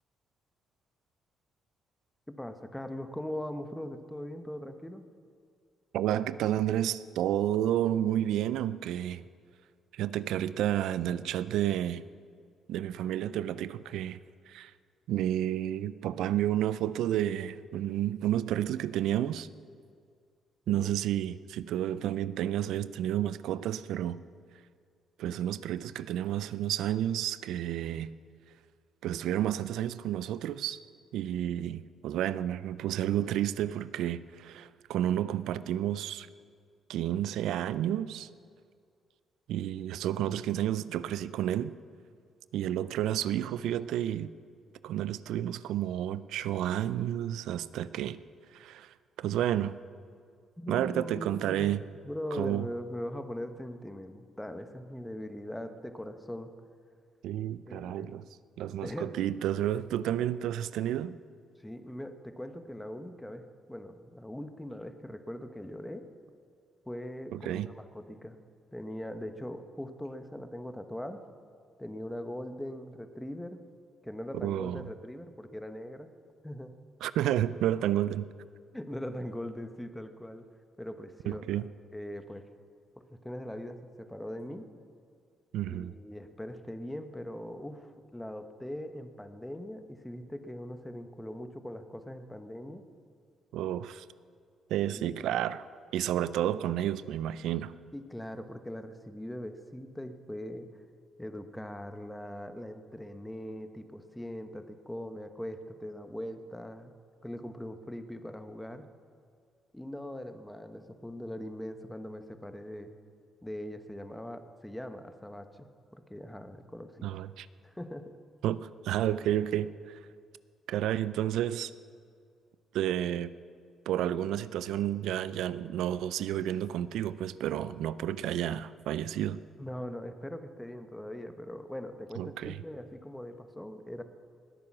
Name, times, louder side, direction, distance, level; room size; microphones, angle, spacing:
voice 1, 2.3-5.1 20.7-20.9 50.6-56.5 57.6-58.2 58.8-59.2 60.2-60.4 61.6-66.1 66.9-68.4 68.7-71.2 71.8-73.6 74.0-76.1 76.4-76.7 78.7-80.5 80.8-81.7 81.9-82.5 83.0-84.7 85.7-92.8 94.9-95.2 97.9-100.8 101.2-106.9 107.2-108.9 109.7-112.9 113.4-117.1 117.6-118.2 129.6-134.0, left 1 dB, 5° left, 1.1 m, -41 dB
voice 2, 5.9-9.2 9.9-12.0 12.7-14.2 14.5-14.7 15.1-19.5 20.7-24.2 25.2-28.2 29.0-30.8 31.1-36.3 36.9-38.3 39.5-41.7 42.5-44.3 44.8-48.2 48.5-49.8 50.7-51.9 52.3-52.6 57.2-58.2 58.6-61.2 67.3-67.7 74.4-74.8 77.0-78.3 81.3-81.7 85.5-85.9 93.5-94.0 94.7-95.6 95.9-97.7 117.0-117.5 118.4-119.9 120.7-121.7 122.7-123.3 123.9-129.4 132.2-132.6, right 11 dB, 85° right, 0.4 m, -31 dB
19.5 x 8.8 x 6.1 m
cardioid pair, 90°, 0 cm